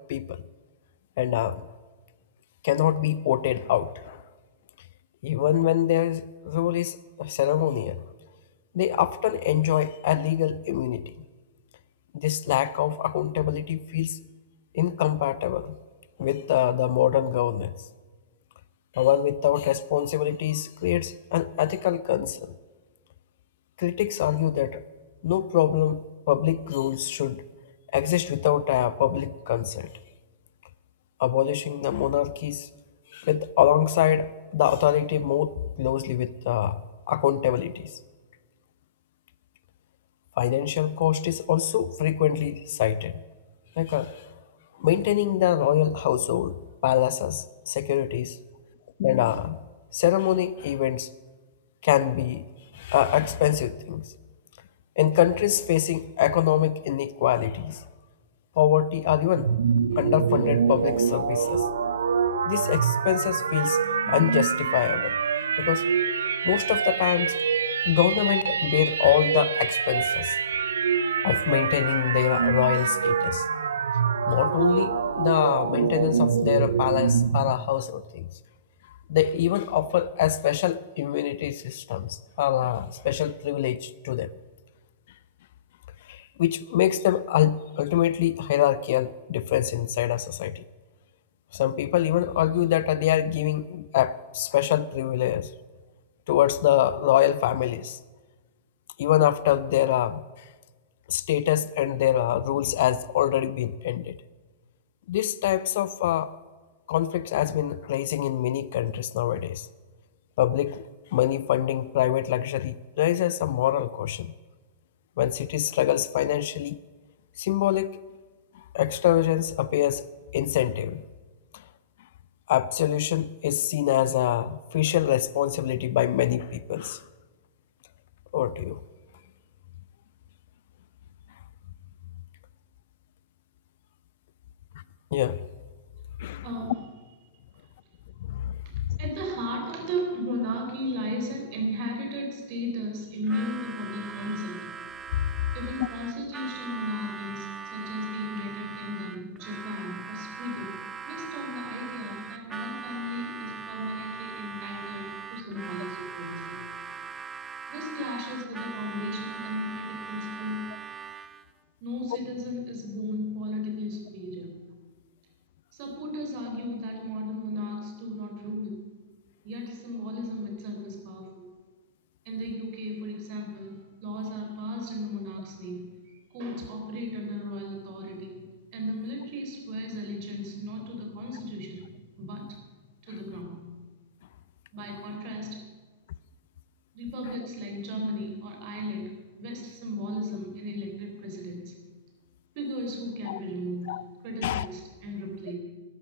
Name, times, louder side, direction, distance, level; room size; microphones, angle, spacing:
voice 1, 0.1-0.4 1.2-1.7 2.6-4.2 5.2-8.0 8.7-11.1 12.1-14.2 14.7-15.8 16.2-17.7 18.9-22.5 23.8-24.8 25.2-27.4 27.9-29.9 31.2-32.7 33.1-36.8 37.1-37.9 40.4-43.2 43.8-44.2 44.8-46.6 46.8-48.4 49.0-49.6 49.9-51.1 51.8-52.5 52.7-54.1 55.0-57.8 58.6-59.5 60.0-61.6 62.5-63.8 64.1-65.2 65.6-65.8 66.4-67.4 67.9-70.4 71.2-73.4 74.3-78.3 79.1-84.3 86.1-90.6 91.5-95.5 96.3-98.0 99.0-100.2 101.1-104.2 105.1-106.3 106.9-109.7 110.4-110.8 111.1-114.3 115.2-116.8 117.4-118.0 118.7-120.0 120.3-121.0 122.5-127.0 128.3-128.8 135.1-135.4 136.2-136.4 138.3-139.0 145.1-145.2 193.3-193.4 193.9-194.0 194.4-194.7, left 12 dB, 55° left, 0.4 m, -24 dB
sound 1, 59.4-77.5, right 7 dB, 70° right, 0.6 m, -25 dB
voice 2, 136.4-136.9 138.7-144.7 145.5-156.6 157.7-160.7 161.8-164.6 165.7-168.8 169.4-171.5 172.3-176.0 176.3-178.4 178.7-182.6 183.0-183.7 184.7-185.7 186.9-191.7 192.6-195.6, left 1 dB, 45° right, 3.7 m, -35 dB
Harmonica, 143.2-161.5, right 5 dB, 20° right, 0.5 m, -41 dB
13.5 x 11.0 x 7.4 m
figure-of-eight pair, 100°, 0 cm